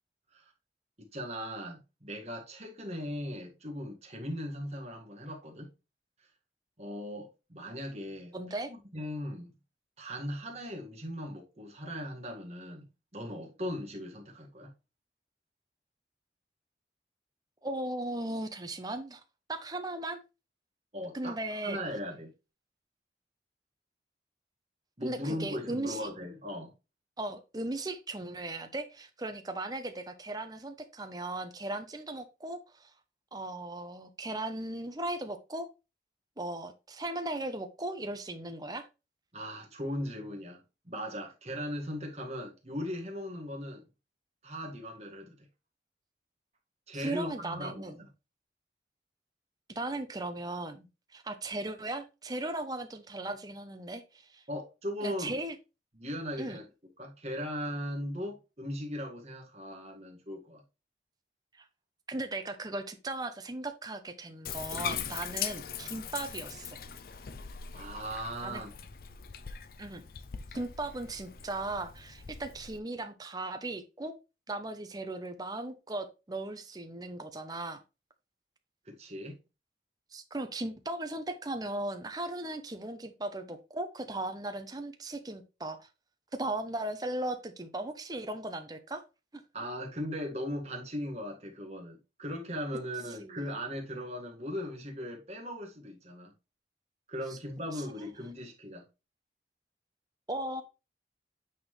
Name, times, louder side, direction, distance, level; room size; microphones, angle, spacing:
voice 1, 1.0-5.7 6.8-8.4 8.7-9.5 10.0-14.7 20.9-22.3 25.0-26.7 39.3-43.9 44.4-45.5 46.9-48.1 54.5-55.4 56.0-56.6 57.0-60.6 67.7-68.7 78.9-79.4 89.5-96.3 97.1-98.9, equal, 35° right, 1.9 m, -38 dB
voice 2, 8.3-8.7 17.6-19.2 19.5-20.2 21.1-21.8 25.0-26.1 27.2-32.9 33.3-35.7 36.4-38.9 47.0-48.0 49.7-50.9 51.1-54.4 55.0-55.5 56.4-56.6 62.1-66.8 68.4-68.6 69.8-70.0 70.5-74.1 74.5-77.8 80.1-85.9 86.3-89.0 89.3-89.4 93.2-93.4 97.3-97.4 97.7-98.1 100.3-100.6, right 2 dB, 20° right, 0.8 m, -37 dB
Bathtub (filling or washing), 64.4-72.8, left 7 dB, 55° left, 0.5 m, -40 dB
8.5 x 4.0 x 3.2 m
head